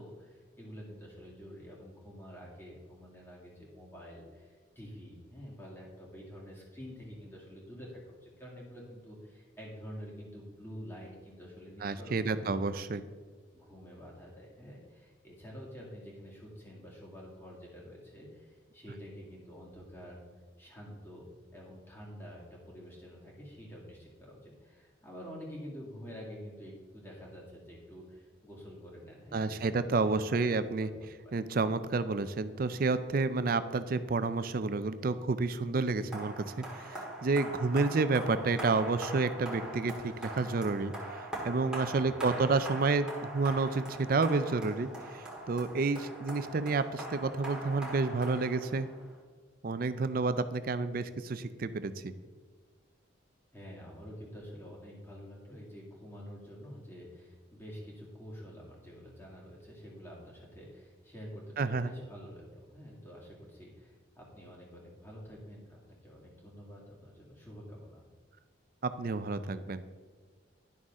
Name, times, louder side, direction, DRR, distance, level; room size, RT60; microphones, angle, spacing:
voice 1, 0.0-12.6 13.5-20.2 20.6-29.7 30.0-30.5 30.8-31.4 41.9-42.3 53.5-68.0, equal, 10° left, -4 dB, 2.0 m, -48 dB
voice 2, 11.8-13.0 29.3-30.9 31.3-48.9 49.6-52.1 61.6-61.9 68.8-69.9, right 3 dB, 45° right, 13 dB, 0.4 m, -30 dB
sound 1, 36.1-49.1, right 1 dB, 5° right, 1.7 m, -42 dB
11.0 x 6.4 x 3.6 m, 1.5 s
head